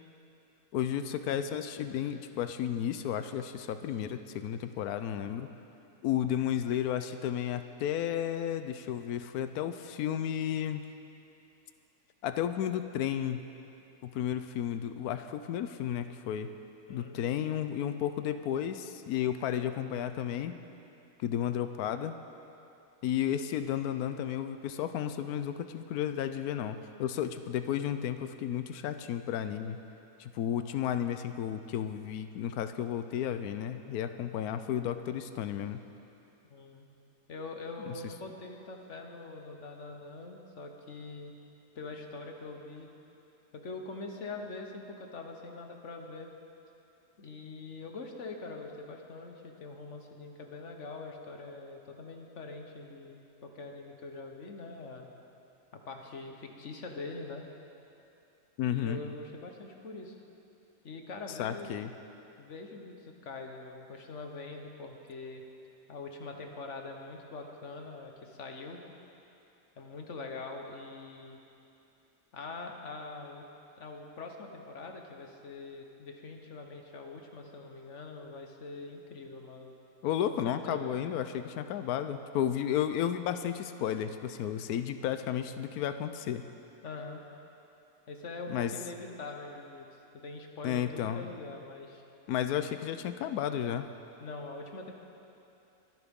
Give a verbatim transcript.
O Jujutsu Kaisen eu assisti bem, tipo, assisti o início, eu acho que eu assisti só a primeira, segunda temporada, não lembro. O Demon Slayer eu assisti também até, deixa eu ver, foi até o filme, até o filme do trem, o primeiro filme, do, acho que foi o primeiro filme, né, que foi do trem um, e um pouco depois, e aí eu parei de acompanhar também, que eu dei uma dropada. E esse Dan Dan Dan também, o pessoal falando sobre, mas nunca tive curiosidade de ver, não. Eu sou, tipo, depois de um tempo eu fiquei muito chatinho pra anime. Tipo, o último anime, assim, que eu, que eu vi, no caso que eu voltei a ver, né, e acompanhar, foi o doutor Stone mesmo. Eu, eu Não sei se... botei muita fé no, no Dan Dan Dan, só que pela história que eu vi, só que eu comecei a ver, assim, porque eu tava sem nada pra ver. E eu gostei, cara, eu gostei bastante. Tem um romancezinho que é bem legal, a história é totalmente diferente de qualquer anime que eu já vi, né? A, a parte fictícia dele, né? Uhum. Eu gostei bastante por isso. E, cara, Saquei. vejo Jujutsu Kaisen, continua vendo, porque a última temporada é muito bacana, que saiu, é muito legal. E a, a, a próxima temporada, que vai ser definitivamente a última, se eu não me engano, vai ser incrível, mano. Ô, louco, não acabou ainda, eu achei que tinha acabado. Tipo, eu vi, eu, eu vi bastante spoiler, tipo assim, eu sei de praticamente tudo que vai acontecer. Aham. Isso é um pouco Mas, inevitável, tu tem spoiler é, de tudo então. que vai dar, mas... Mas eu achei que já tinha acabado já. Não, a última temporada...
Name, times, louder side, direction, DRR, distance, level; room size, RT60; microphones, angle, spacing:
voice 1, 0.7-5.5 6.0-10.8 12.2-13.4 14.0-16.5 16.9-20.6 21.2-22.2 23.0-29.8 30.2-35.8 37.9-38.0 58.6-59.0 61.4-61.9 80.0-86.4 88.5-88.7 90.6-91.3 92.3-93.9, left 10 dB, 85° left, 10 dB, 1.1 m, -33 dB
voice 2, 16.9-17.3 36.5-36.9 37.3-41.3 41.7-42.9 43.5-46.3 47.2-55.1 55.7-57.5 58.6-60.2 60.8-61.8 62.4-65.4 65.9-68.8 69.8-71.4 72.3-73.4 73.8-79.7 80.3-80.9 86.8-87.2 88.1-89.9 90.1-92.0 94.2-94.9, left 3 dB, 55° left, 3 dB, 1.4 m, -43 dB
23.0 x 11.0 x 3.7 m, 2.8 s
omnidirectional pair, 1.5 m